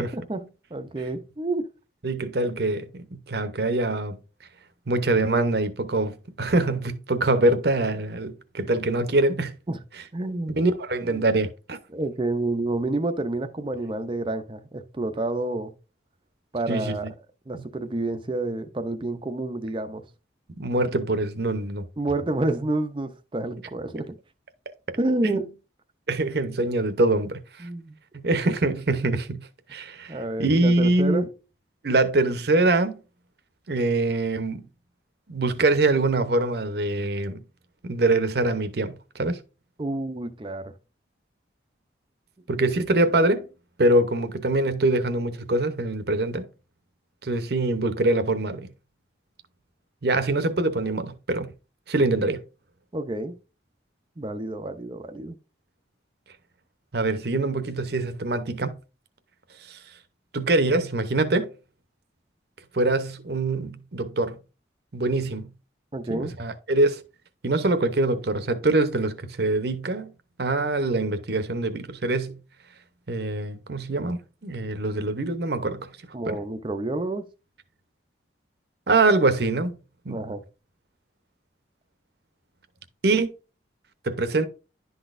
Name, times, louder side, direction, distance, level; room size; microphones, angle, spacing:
voice 1, 0.0-1.7 9.7-9.8 10.1-10.6 11.0-11.3 11.9-15.7 16.5-17.1 17.5-20.0 22.0-24.2 25.0-25.6 27.6-28.0 30.1-31.3 39.8-40.7 52.9-53.3 54.2-55.4 65.9-66.3 76.1-77.3 80.1-80.4, right 2 dB, 25° right, 0.5 m, -29 dB
voice 2, 2.0-4.2 4.9-9.5 10.6-11.8 16.7-17.0 17.5-17.6 20.6-21.8 25.2-25.4 26.1-27.7 28.1-31.3 31.8-33.0 33.7-34.6 35.3-37.4 37.8-39.4 42.5-43.5 43.8-46.5 47.2-48.7 50.0-51.5 51.9-52.4 56.9-58.7 59.7-59.8 60.3-61.5 62.7-64.4 64.9-65.5 66.1-67.0 67.4-70.1 70.4-72.4 73.1-75.9 76.3-76.4 78.9-79.8 80.0-80.2 83.0-83.3 84.0-84.5, right 2 dB, 55° right, 0.8 m, -24 dB
11.0 x 4.0 x 2.5 m
head